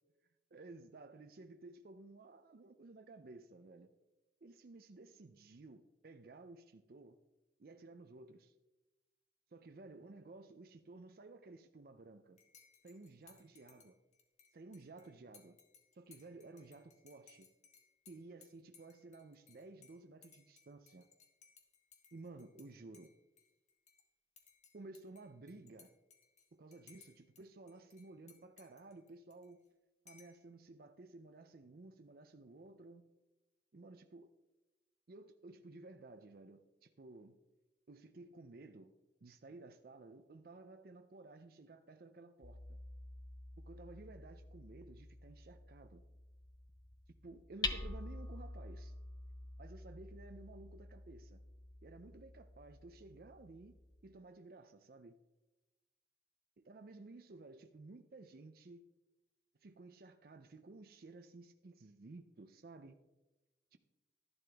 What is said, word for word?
Exato, ele tinha que ter, tipo, alguma, alguma coisa na cabeça, velho. Ele simplesmente decidiu pegar o extintor e atirar nos outros. Só que, velho, o negócio, o extintor não saiu aquela espuma branca. Saiu um jato de água. Saiu um jato de água. Só que, velho, era um jato forte. Que ia, assim, tipo, sei lá, uns dez, doze metros de distância. E, mano, eu juro, começou uma briga por causa disso. Tipo, o pessoal lá se molhando pra caralho. O pessoal ameaçando se bater, se molhasse em um, se molhasse no outro. E, mano, tipo, e eu, eu, tipo, de verdade, velho. Tipo, eu fiquei com medo de sair da sala. Eu, eu não tava tendo a coragem de chegar perto daquela porta. Porque eu tava de verdade com medo de ficar encharcado. Tipo, eu não tinha problema nenhum com o rapaz. Mas eu sabia que ele era meio maluco da cabeça. E era muito bem capaz de eu chegar ali e tomar de graça, sabe? E tava mesmo isso, velho. Tipo, muita gente ficou encharcado, ficou um cheiro assim esquisito, sabe? Tipo,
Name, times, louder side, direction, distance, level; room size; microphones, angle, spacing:
voice 1, 0.5-3.9 4.4-7.2 7.6-8.5 9.5-12.4 12.8-14.0 14.5-15.6 15.9-17.5 18.1-21.1 22.1-23.1 24.7-25.9 26.5-29.6 30.0-33.0 33.7-34.3 35.1-37.4 37.9-38.9 39.2-42.8 43.6-46.0 47.1-48.9 49.6-51.4 51.8-53.8 54.0-55.2 56.6-58.9 59.6-63.0 63.7-63.8, right 2 dB, 55° right, 0.5 m, -55 dB
Dishes pots and pans / Cutlery silverware / Chink clink, 12.4-22.7 22.9-24.0 24.4-27.4 27.7-29.7 30.1-30.4, left 6 dB, 40° left, 1.3 m, -65 dB
Hammer, 42.4-54.1, left 3 dB, 20° left, 0.6 m, -48 dB
12.0 x 11.0 x 3.4 m
head